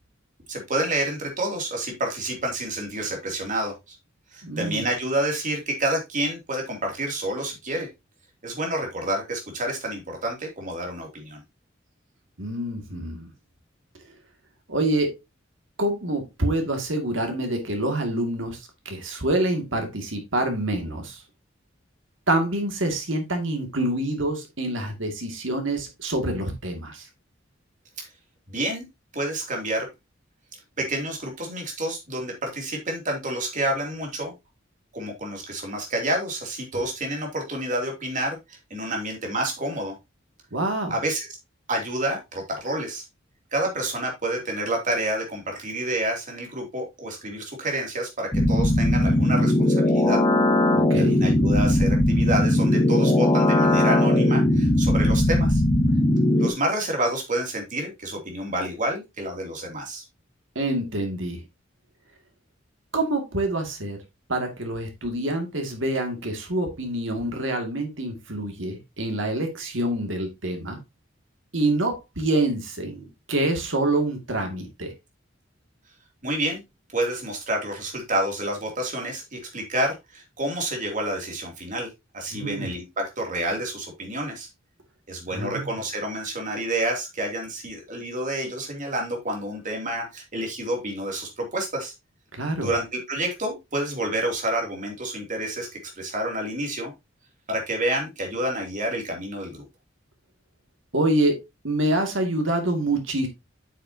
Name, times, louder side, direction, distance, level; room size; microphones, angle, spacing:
voice 1, 0.5-4.0 4.3-7.9 8.4-11.4 28.0-28.1 28.5-28.8 29.1-29.9 30.8-34.3 34.9-40.0 40.9-41.3 41.7-43.0 43.5-50.2 51.0-55.6 56.4-60.0 76.2-76.6 76.9-84.5 85.1-91.9 92.6-96.9 97.5-99.6, right 1 dB, 40° right, 2.9 m, -29 dB
voice 2, 4.4-4.9 12.4-13.3 14.7-15.2 15.8-21.2 22.3-27.1 40.5-41.0 50.7-51.2 60.5-61.4 62.9-64.0 64.3-70.8 71.5-74.9 82.3-82.7 85.3-85.8 92.3-92.7 100.9-101.4 101.6-103.3, right 1 dB, 75° right, 2.4 m, -26 dB
sound 1, 48.3-56.5, left 1 dB, 25° left, 1.3 m, -19 dB
8.5 x 6.7 x 2.8 m
head